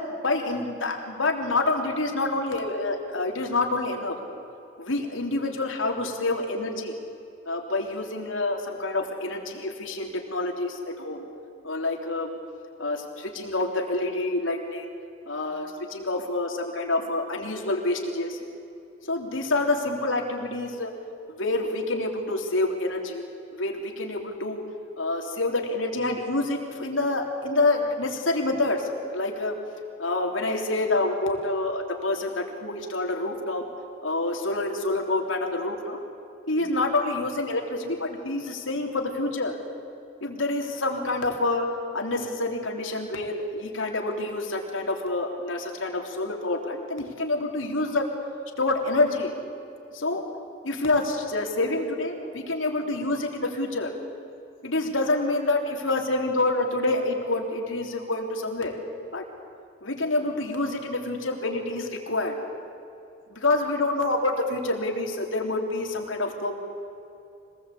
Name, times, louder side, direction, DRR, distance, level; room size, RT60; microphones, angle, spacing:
voice 1, 0.0-4.2 4.8-6.9 7.4-11.2 11.6-12.3 12.8-14.8 15.3-18.4 19.1-20.9 21.3-23.2 23.5-24.6 25.0-29.6 30.0-33.6 34.0-36.0 36.5-39.6 40.2-41.7 41.9-48.1 48.6-49.3 49.9-50.2 50.6-53.9 54.6-58.8 59.1-59.3 59.8-62.4 63.3-66.5, left 2 dB, 90° left, 2 dB, 3.4 m, -27 dB
25.5 x 19.5 x 8.4 m, 2.8 s
head